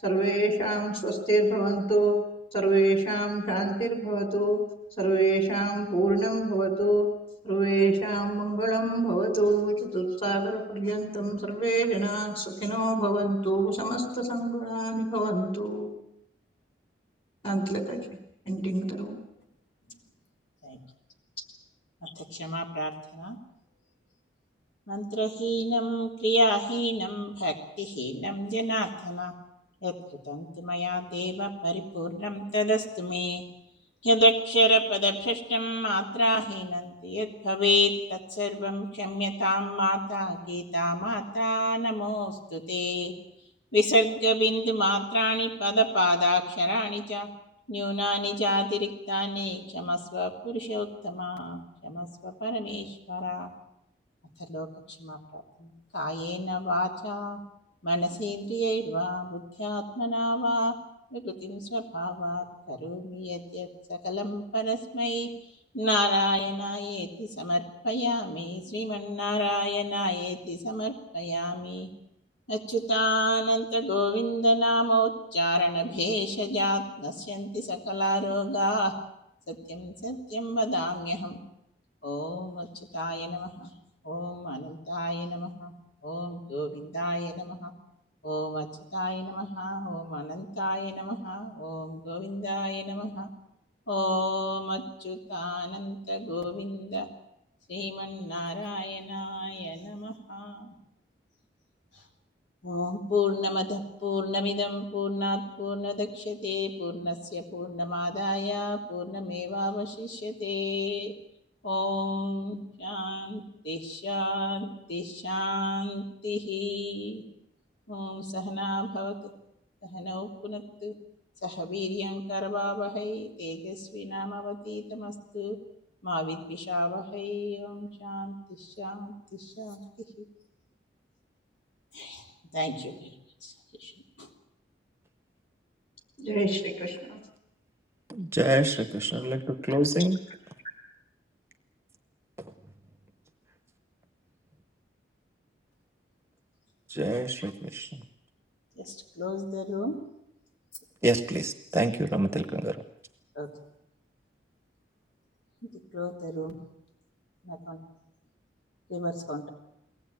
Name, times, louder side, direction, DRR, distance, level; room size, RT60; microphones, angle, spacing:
voice 1, 0.0-2.2 2.5-4.6 5.0-7.1 7.4-15.9 17.4-18.0 18.5-19.2 136.2-137.2, right 2 dB, 30° left, 4 dB, 5.1 m, -26 dB
voice 2, 22.2-23.4 24.9-29.3 29.8-30.0 30.2-33.4 34.0-43.1 43.7-47.3 47.7-53.5 54.4-54.7 55.0-57.4 57.8-60.7 61.1-65.3 65.7-71.9 72.5-78.9 79.5-81.4 82.0-82.7 82.9-83.7 84.0-85.7 86.0-87.7 88.2-93.3 93.9-97.1 97.7-100.7 102.6-111.1 111.6-117.2 117.9-119.2 119.8-120.9 121.4-125.6 126.0-129.1 129.4-129.8 130.2-130.3 131.9-132.2 132.5-133.1 133.4-133.5 133.8-133.9 134.2-134.3 148.8-150.0 153.3-153.5 155.9-156.5 157.4-157.8 158.9-159.5, equal, 80° left, 3 dB, 3.2 m, -29 dB
voice 3, 138.1-140.2 146.9-147.9 151.0-152.8, right 1 dB, 15° right, 8 dB, 0.9 m, -27 dB
22.5 x 18.5 x 9.3 m, 0.79 s
head